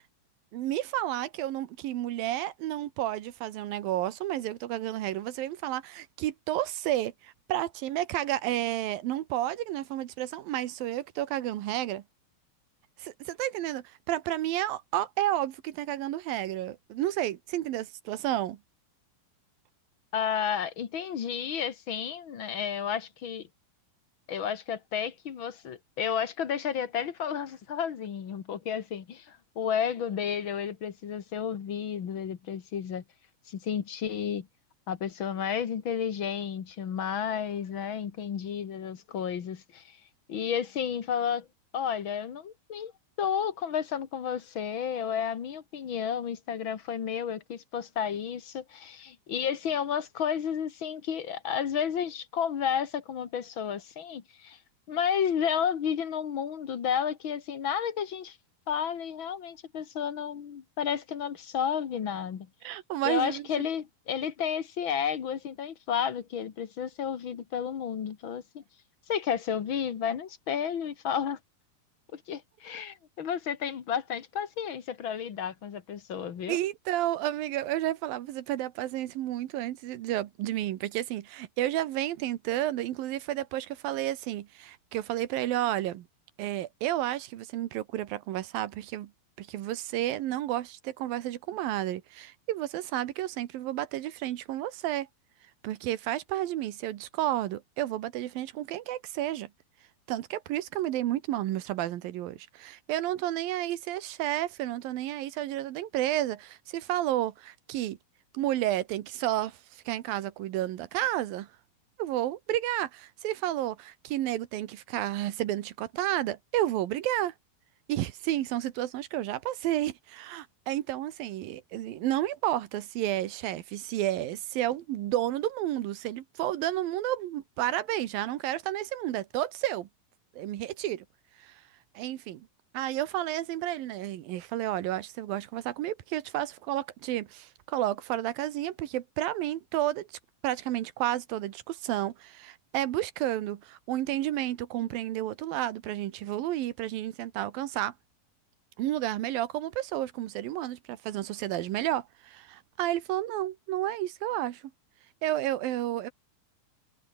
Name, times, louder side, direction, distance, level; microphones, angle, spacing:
voice 1, 0.5-12.0 13.0-18.6 62.6-63.7 76.5-86.1 86.4-89.1 89.4-95.1 95.6-99.5 100.1-108.0 108.3-111.5 112.0-117.3 117.9-129.9 130.4-131.0 131.4-131.6 132.0-132.5 132.7-140.1 140.4-147.9 148.8-154.6 155.2-156.1, right 14 dB, 80° right, 3.0 m, -31 dB
voice 2, 20.1-23.5 24.3-33.0 33.5-34.5 34.9-40.0 40.3-41.5 41.7-42.9 43.2-54.6 54.9-58.4 58.7-62.5 63.0-68.6 69.1-71.4 72.1-76.6, left 8 dB, 45° left, 1.8 m, -32 dB
omnidirectional pair, 4.1 m